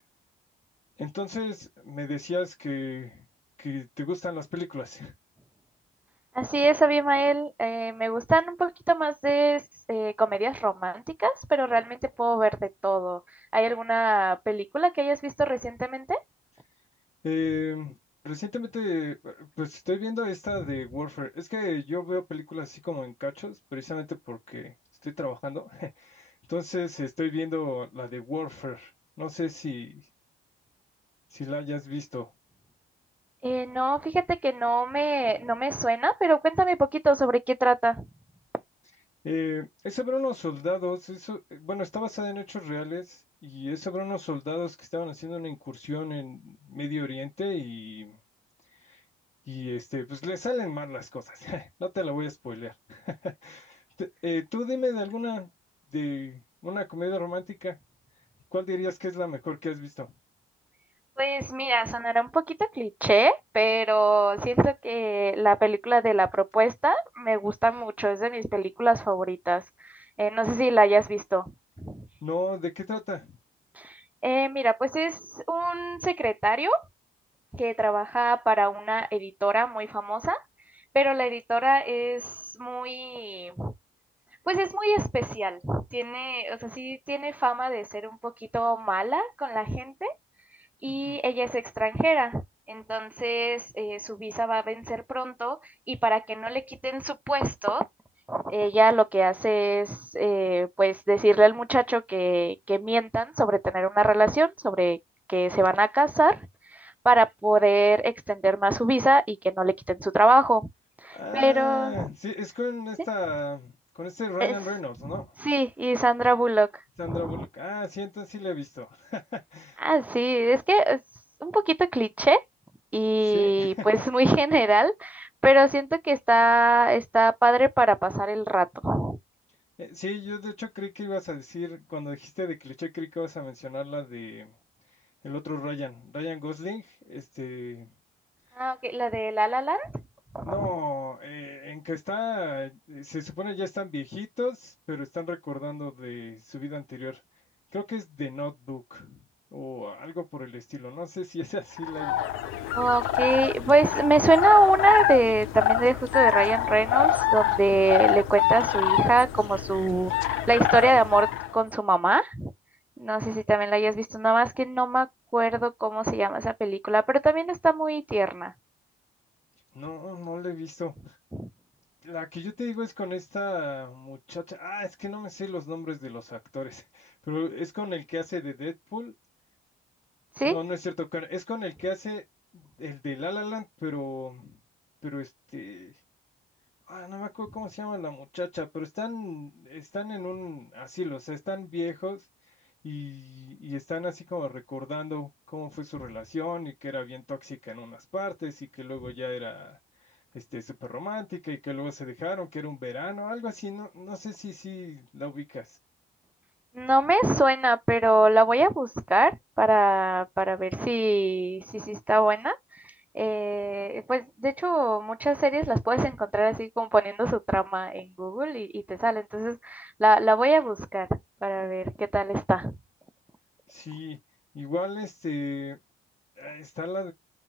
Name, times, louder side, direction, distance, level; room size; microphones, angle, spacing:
voice 1, 1.0-3.2 3.6-5.1 17.2-18.0 18.2-24.7 25.0-28.9 29.2-30.1 31.3-32.3 39.2-48.2 48.7-49.0 49.5-55.5 55.9-57.8 58.5-60.1 72.2-73.3 90.9-91.2 111.1-115.3 117.0-119.8 123.2-123.9 129.8-134.5 134.9-135.0 135.2-137.9 138.5-138.6 140.4-147.2 147.7-149.2 149.5-152.2 169.7-171.2 172.0-179.1 180.4-182.2 182.5-184.6 185.0-185.9 186.9-205.8 223.7-224.2 224.5-225.8 226.4-227.1, left 3 dB, 35° left, 0.7 m, -34 dB
voice 2, 6.4-9.6 9.9-13.2 13.5-16.2 33.4-38.0 61.2-62.4 62.8-69.6 70.2-71.4 71.8-72.0 74.2-76.8 77.5-80.4 80.9-82.3 82.6-83.7 84.5-88.2 88.5-90.1 90.8-92.4 92.7-95.6 95.9-97.8 98.3-105.0 105.3-106.5 107.0-110.7 111.0-112.1 114.4-114.5 115.4-116.7 117.1-117.4 119.8-121.0 121.4-122.4 122.9-129.2 138.6-139.9 140.3-140.5 152.7-161.3 161.5-162.5 163.0-168.5 171.3-171.5 180.4-180.6 206.8-212.6 213.1-221.1 221.4-222.7, right 1 dB, 10° right, 0.4 m, -24 dB
sound 1, 151.8-161.5, left 13 dB, 85° left, 0.4 m, -25 dB
2.9 x 2.3 x 2.6 m
cardioid pair, 90°, 20 cm